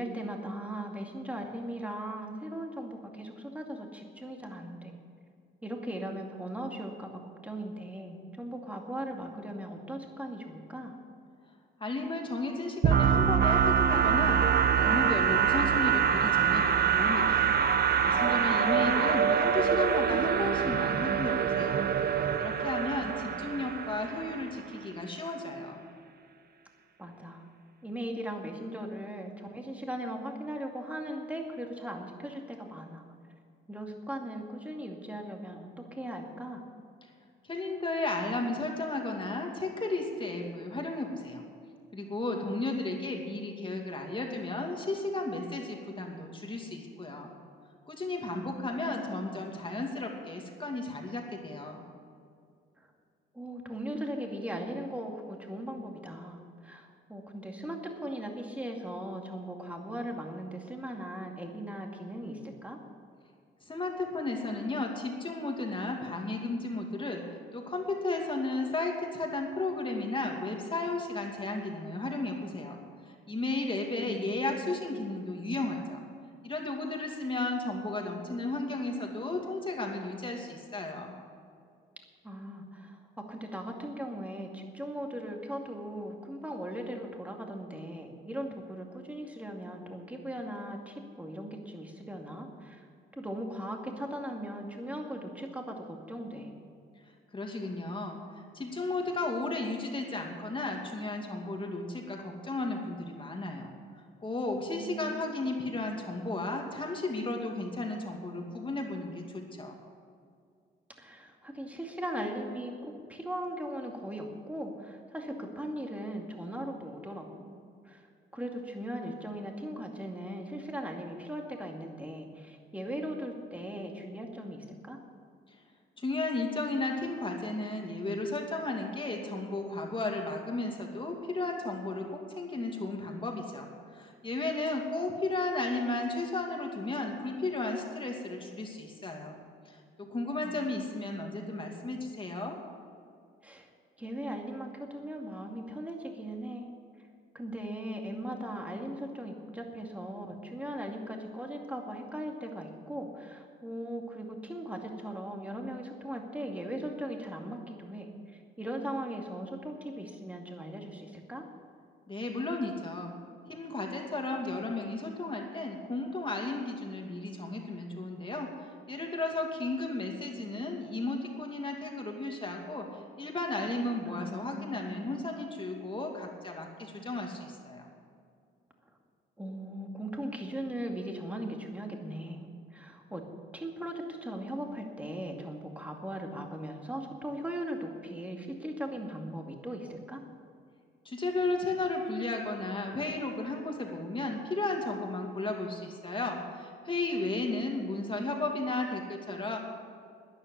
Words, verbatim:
할 때마다 메신저 알림이랑 새로운 정보가 계속 쏟아져서 집중이 잘 안 돼. 이렇게 일하면 번아웃이 올까 봐 걱정인데, 정보 과부하를 막으려면 어떤 습관이 좋을까? 알림을 정해진 시간에 한 번에 확인하거나 업무별로 우선순위를 미리 정해두면 도움이 돼요. 예를 들면 이메일은 한두 시간마다 한 번씩만 확인해 보세요. 이렇게 하면 집중력과 효율을 지키기가 쉬워져요. 맞아. 이메일이랑 메신저를 정해진 시간에만 확인하려고 하는데, 그래도 잘 안 지켜질 때가 많아. 이런 습관을 꾸준히 유지하려면 어떻게 해야 할까? 캘린더에 알람을 설정하거나 체크리스트 앱을 활용해 보세요. 그리고 동료들에게 미리 계획을 알려두면 실시간 메시지 부담도 줄일 수 있고요. 꾸준히 반복하면 점점 자연스럽게 습관이 자리 잡게 돼요. 오, 동료들에게 미리 알리는 거, 그거 좋은 방법이다. 어, 근데 스마트폰이나 피시에서 정보 과부하를 막는 데 쓸만한 앱이나 기능이 있을까? 스마트폰에서는요, 집중 모드나 방해 금지 모드를, 또 컴퓨터에서는 사이트 차단 프로그램이나 웹 사용 시간 제한 기능을 활용해 보세요. 이메일 앱의 예약 수신 기능도 유용하죠. 이런 도구들을 쓰면 정보가 넘치는 환경에서도 통제감을 유지할 수 있어요. 아. 아 근데 나 같은 경우에 집중 모드를 켜도 금방 원래대로 돌아가던데 이런 도구를 꾸준히 쓰려면 동기부여나 팁 뭐 이런 게 좀 있으려나? 또 너무 과하게 차단하면 중요한 걸 놓칠까 봐도 걱정돼. 그러시군요. 집중 모드가 오래 유지되지 않거나 중요한 정보를 놓칠까 걱정하는 분들이 많아요. 꼭 실시간 확인이 필요한 정보와 잠시 미뤄도 괜찮은 정보를 구분해 보는 게 좋죠. 하긴 실시간 알림이 꼭 필요한 경우는 거의 없고 사실 급한 일은 전화로도 오더라고. 그래도 중요한 일정이나 팀 과제는 실시간 알림이 필요할 때가 있는데 예외로 둘 때 주의할 점이 있을까? 중요한 일정이나 팀 과제는 예외로 설정하는 게 정보 과부하를 막으면서도 필요한 정보를 꼭 챙기는 좋은 방법이죠. 예외는 꼭 필요한 알림만 최소한으로 두면 불필요한 스트레스를 줄일 수 있어요. 또 궁금한 점이 있으면 언제든 말씀해 주세요. 예외 알림만 켜두면 마음이 편해지기는 해. 근데 앱마다 알림 설정이 복잡해서 중요한 알림까지 꺼질까 봐 헷갈릴 때가 있고, 오, 그리고 팀 과제처럼 여러 명이 소통할 때 예외 설정이 잘 안 맞기도 해. 이런 상황에서 소통 팁이 있으면 좀 알려줄 수 있을까? 네, 물론이죠. 팀 과제처럼 여러 명이 소통할 땐 공통 알림 기준을 미리 정해두면 좋은데요. 예를 들어서 긴급 메시지는 이모티콘이나 태그로 표시하고 일반 알림은 모아서 확인하면 혼선이 줄고 각자 맞게 조정할 수 있어요. 오, 공통 기준을 미리 정하는 게 중요하겠네. 어, 팀 프로젝트처럼 협업할 때 정보 과부하를 막으면서 소통 효율을 높일 실질적인 방법이 또 있을까? 주제별로 채널을 분리하거나 회의록을 한 곳에 모으면 필요한 정보만 골라볼 수 있어요. 회의 외에는 문서 협업이나 댓글처럼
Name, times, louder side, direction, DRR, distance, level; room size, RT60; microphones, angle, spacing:
voice 1, 0.0-4.9 5.6-10.9 23.0-23.6 27.0-27.5 27.8-33.0 33.7-36.6 48.3-49.5 53.3-62.8 74.0-74.7 74.9-75.1 82.2-83.0 83.3-92.9 93.1-96.5 104.7-105.3 111.0-118.1 118.3-125.0 140.4-141.5 143.4-143.7 144.0-146.7 147.3-158.1 158.6-161.4 174.1-175.4 179.4-183.2 183.5-190.2, right 1 dB, 5° right, 2 dB, 2.3 m, -39 dB
voice 2, 11.8-14.4 14.8-17.5 18.0-25.8 37.4-41.4 41.9-47.3 47.9-51.8 63.7-72.8 73.1-76.0 76.4-81.1 97.3-103.7 104.2-109.8 126.0-139.4 139.7-142.5 162.1-163.1 163.5-168.5 168.9-177.8 191.0-199.6, left 2 dB, 25° left, 2 dB, 2.4 m, -34 dB
sound 1, 12.8-24.6, right 8 dB, 55° right, 0.8 m, -25 dB
12.5 x 10.5 x 8.0 m, 2.3 s
cardioid pair, 90°, 20 cm